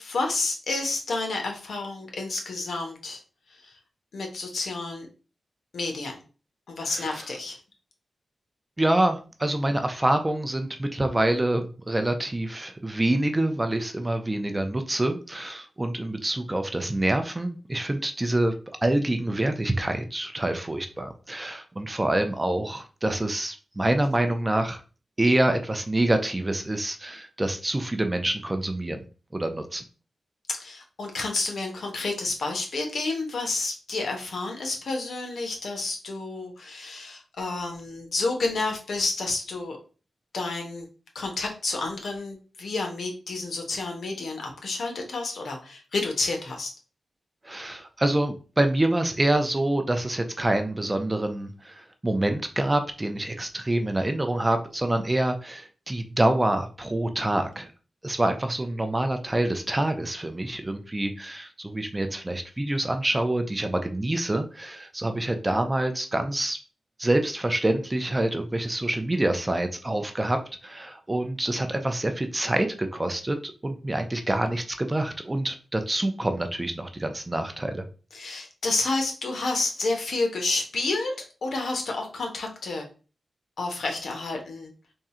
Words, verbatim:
Was ist deine Erfahrung insgesamt mit sozialen Medien und was nervt dich? Ja, also meine Erfahrungen sind mittlerweile relativ wenige, weil ich es immer weniger nutze. Und in Bezug auf das Nerven, ich finde diese Allgegenwärtigkeit total furchtbar. Und vor allem auch, dass es meiner Meinung nach eher etwas Negatives ist, das zu viele Menschen konsumieren oder nutzen. Und kannst du mir ein konkretes Beispiel geben, was dir erfahren ist persönlich, dass du, ähm, so genervt bist, dass du deinen Kontakt zu anderen via Med diesen sozialen Medien abgeschaltet hast oder reduziert hast? Also, bei mir war es eher so, dass es jetzt keinen besonderen Moment gab, den ich extrem in Erinnerung habe, sondern eher die Dauer pro Tag. Es war einfach so 'n normaler Teil des Tages für mich irgendwie, so wie ich mir jetzt vielleicht Videos anschaue, die ich aber genieße, so habe ich halt damals ganz selbstverständlich halt irgendwelche Social Media Sites aufgehabt und das hat einfach sehr viel Zeit gekostet und mir eigentlich gar nichts gebracht. Und dazu kommen natürlich noch die ganzen Nachteile. Das heißt, du hast sehr viel gespielt oder hast du auch Kontakte aufrechterhalten?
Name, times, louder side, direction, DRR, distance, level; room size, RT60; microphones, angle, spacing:
voice 1, 0.0-3.2 3.5-3.7 4.1-5.1 5.7-6.2 6.7-7.6 30.6-39.8 40.3-40.9 41.1-46.7 78.1-81.1 81.4-82.9 83.6-84.7, left 3 dB, 70° left, 3 dB, 1.1 m, -30 dB
voice 2, 6.9-7.2 8.8-18.5 18.8-24.8 25.2-29.0 29.3-29.8 47.4-57.7 58.0-66.6 67.0-77.9, right 1 dB, 20° right, 7 dB, 0.6 m, -26 dB
3.7 x 2.3 x 4.2 m, 0.36 s
wide cardioid pair, 90°, 0 cm